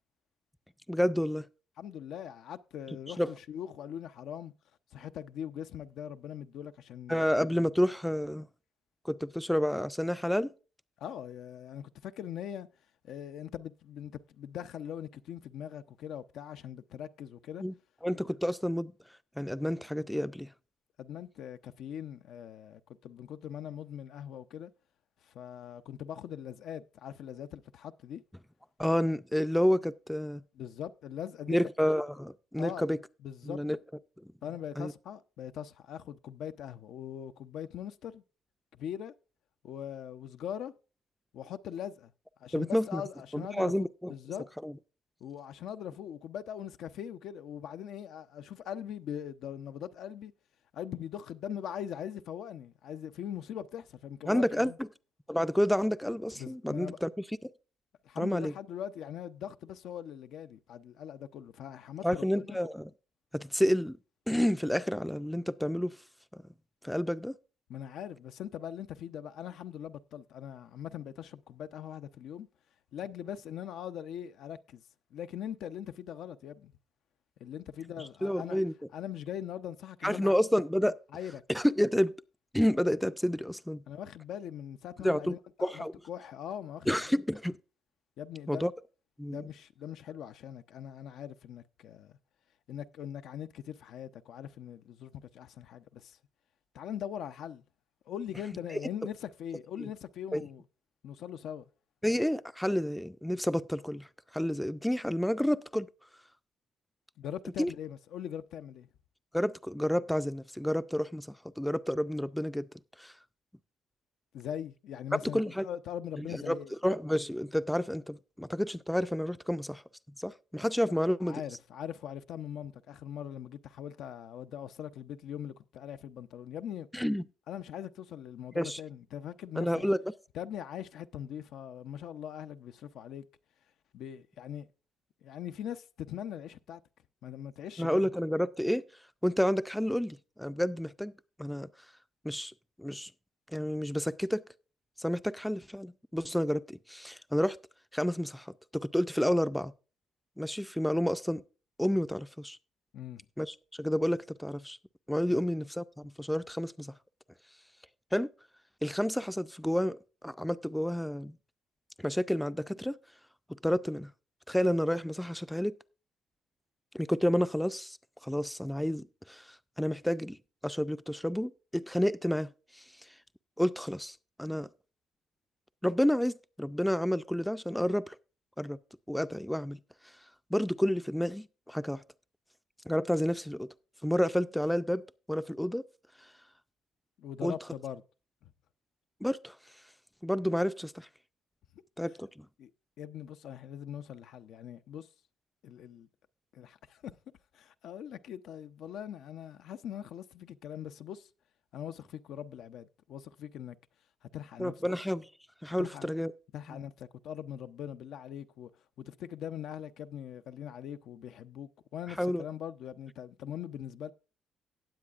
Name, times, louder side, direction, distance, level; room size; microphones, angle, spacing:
voice 1, 0.9-1.5 3.2-3.3 7.1-8.5 9.1-10.5 17.6-17.7 18.0-18.9 19.4-20.5 28.8-30.4 31.5-33.0 33.5-33.8 34.8-34.9 42.5-43.0 43.3-44.1 44.6-44.7 54.3-54.7 55.3-57.1 58.2-58.5 62.0-62.9 63.3-64.0 64.3-65.9 66.3-66.4 66.8-67.3 78.2-78.7 80.0-81.0 81.5-82.1 82.5-83.8 85.0-85.9 86.9-87.6 88.5-88.7 89.2-89.4 100.3-100.4 102.0-104.1 104.3-105.9 107.6-107.7 109.3-111.3 111.6-112.7 113.0-113.1 115.3-115.6 116.2-116.6 116.8-119.8 120.2-121.4 126.9-127.2 128.6-128.8 129.6-130.0 137.8-138.8 139.2-141.1 141.4-141.7 142.2-142.5 142.8-143.1 143.5-144.4 145.0-147.6 147.9-149.7 150.4-151.4 151.8-152.6 153.4-154.8 155.1-156.9 158.1-158.3 158.8-160.0 160.2-161.4 162.0-163.0 163.6-164.1 164.5-165.7 166.9-168.0 168.2-169.4 169.8-170.4 170.6-172.5 173.6-174.7 175.8-178.2 178.6-178.8 179.1-179.8 180.5-182.0 182.9-183.7 184.0-185.0 185.3-185.8 187.4-187.6 189.2-189.5 190.2-191.1 192.0-192.3 204.6-205.3 205.6-206.3 212.2-212.4, equal, 5° left, 0.4 m, -30 dB
voice 2, 1.8-4.5 4.9-7.3 11.0-12.7 13.0-17.6 21.0-24.7 25.2-28.2 30.5-31.6 32.6-32.9 33.2-33.6 34.4-38.2 38.7-39.1 39.6-40.7 41.3-42.1 42.4-43.7 44.1-44.5 45.2-50.3 50.7-54.8 56.4-57.0 58.0-62.6 67.7-72.5 72.9-74.8 75.1-76.7 77.4-78.6 78.9-80.4 81.1-81.4 83.9-87.2 88.2-88.7 89.3-92.2 92.7-96.2 96.7-97.6 98.1-100.6 101.0-101.7 107.2-108.9 114.3-116.7 120.8-120.9 121.2-126.9 127.5-129.9 130.3-133.3 133.9-134.7 135.2-136.8 137.2-138.0 152.9-153.3 155.3-155.4 187.2-188.0 188.4-188.5 192.6-192.7 193.0-195.1 195.6-196.1 196.5-197.1 197.5-201.3 201.7-203.8 204.3-204.7 205.8-206.1 206.5-208.7 209.0-214.1, left 9 dB, 80° left, 0.5 m, -41 dB
18.0 x 7.6 x 2.4 m
cardioid pair, 90°, 0 cm